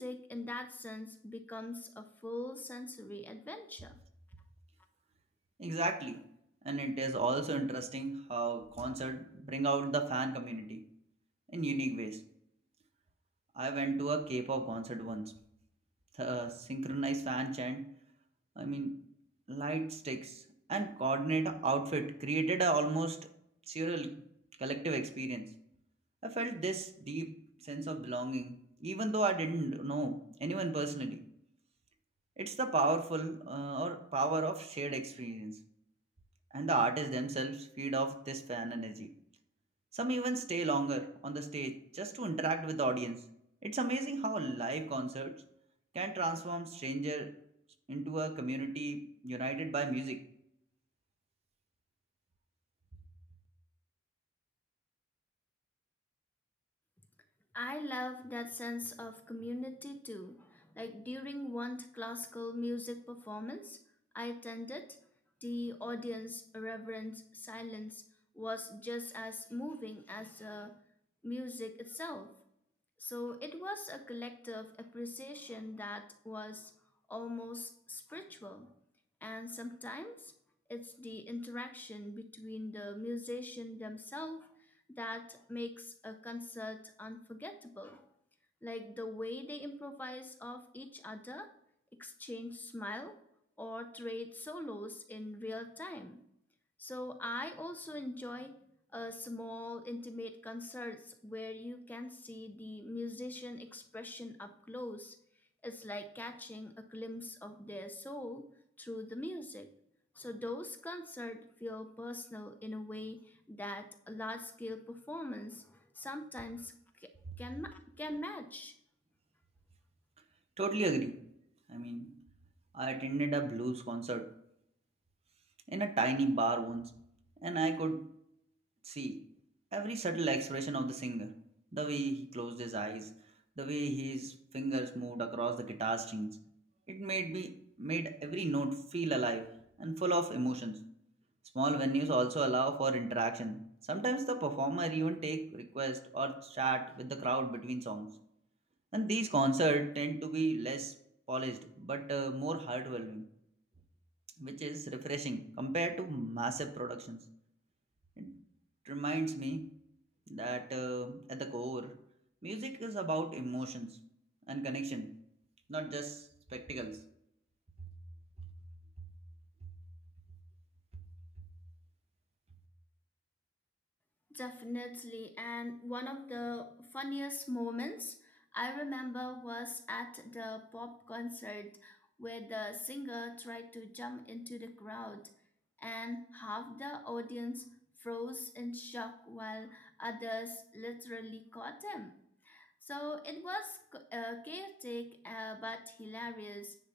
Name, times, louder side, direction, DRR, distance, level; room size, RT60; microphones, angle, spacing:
voice 1, 0.0-3.9 57.5-63.8 64.1-64.9 65.4-68.0 68.3-70.8 71.2-72.3 73.0-76.7 77.1-78.7 79.2-80.3 80.7-88.0 88.6-91.5 91.9-93.2 93.6-96.2 96.8-98.5 98.9-105.2 105.6-108.5 108.8-109.7 110.1-117.1 117.4-118.7 174.3-185.2 185.8-187.6 188.0-192.1 192.4-196.7, left 1 dB, 10° left, 6 dB, 0.5 m, -42 dB
voice 2, 5.6-6.3 6.6-10.8 11.5-12.2 13.6-15.3 16.2-17.9 18.6-19.0 19.5-20.4 20.7-23.3 23.7-24.2 24.6-25.5 26.2-27.4 27.6-31.2 32.4-35.6 36.5-39.1 39.9-43.2 43.6-45.4 45.9-47.3 47.9-50.2 120.6-121.2 121.7-122.1 122.7-124.3 125.7-126.9 127.4-128.0 128.9-129.2 129.7-131.4 131.7-133.1 133.6-136.4 136.9-139.5 139.8-140.8 141.5-143.6 143.9-148.2 148.9-150.9 151.3-153.2 154.4-157.2 158.2-158.3 158.9-159.7 160.3-161.9 162.4-164.0 164.5-165.1 165.7-166.2 166.5-167.0, right 2 dB, 30° right, 8 dB, 0.6 m, -34 dB
9.8 x 4.0 x 5.7 m, 0.73 s
head